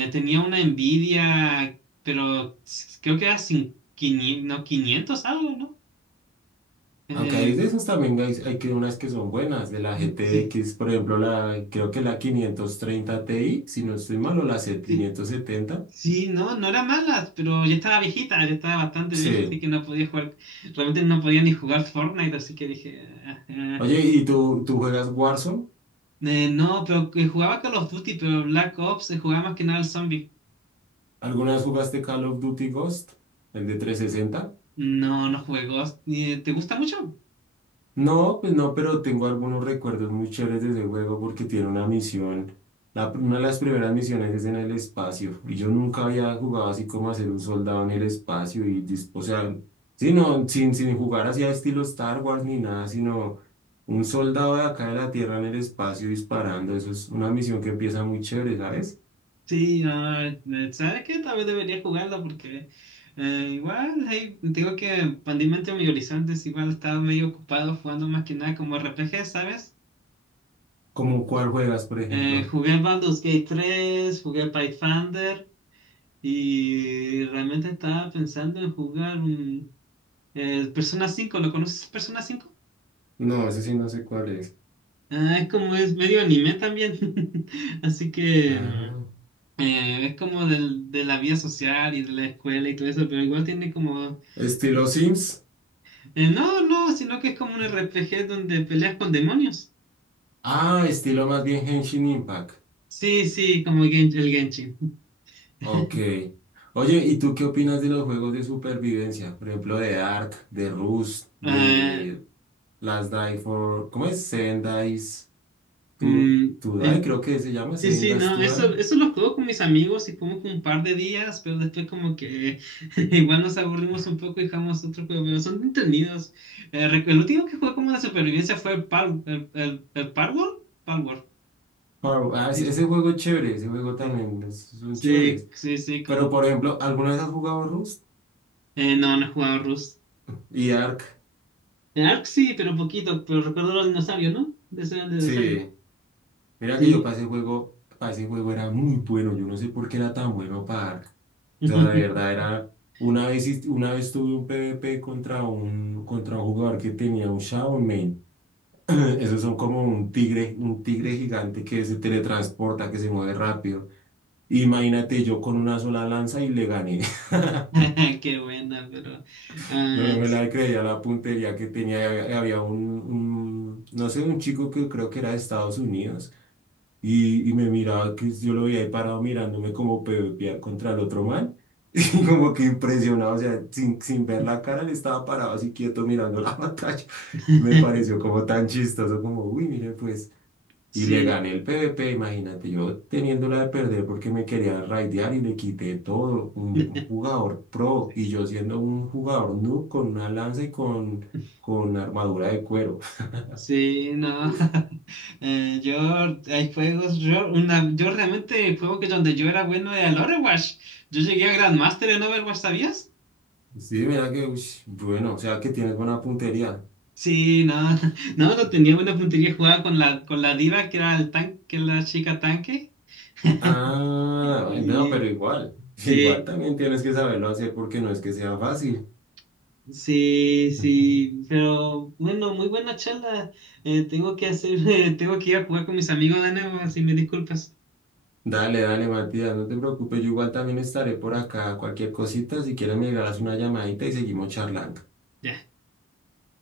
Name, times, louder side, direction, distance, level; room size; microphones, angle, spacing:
voice 1, 0.0-1.7 2.1-3.7 4.0-5.7 7.1-7.6 9.9-10.5 14.9-15.0 16.0-19.3 19.6-23.8 26.2-30.2 34.8-37.1 59.5-69.6 72.1-75.4 76.2-79.7 80.3-82.4 85.1-88.9 89.6-94.2 96.2-99.6 102.9-104.9 105.6-106.0 111.4-112.0 116.0-116.5 116.8-117.0 117.8-130.5 130.9-131.2 132.5-132.7 134.0-134.1 135.0-136.3 138.8-139.9 142.0-145.6 146.8-147.0 151.6-152.2 167.7-170.2 184.4-184.5 187.3-187.9 190.9-191.3 196.7-197.0 203.6-213.0 217.2-222.8 223.1-223.8 224.4-225.2 226.1-226.4 229.9-233.5 233.8-237.7 245.4-245.6, right 3 dB, 90° right, 0.7 m, -23 dB
voice 2, 7.1-15.8 19.1-19.5 23.8-25.6 31.2-33.0 33.5-34.5 38.0-42.5 42.9-49.6 50.0-53.3 53.9-58.9 71.0-72.4 83.2-84.5 88.5-89.1 94.4-95.3 100.4-102.4 105.6-106.3 106.6-112.1 112.8-115.2 116.0-116.2 116.6-118.7 132.0-135.4 136.1-137.9 140.3-141.1 145.2-145.7 146.6-147.6 148.0-151.0 151.7-152.6 153.0-158.1 158.9-163.8 164.5-167.7 169.6-176.3 177.0-181.5 181.9-190.2 190.9-196.8 197.1-201.2 201.6-203.6 204.4-204.6 213.7-216.8 223.6-225.7 226.0-229.0 231.1-231.2 238.4-244.9, right 1 dB, 50° right, 1.0 m, -25 dB
2.9 x 2.6 x 3.1 m
head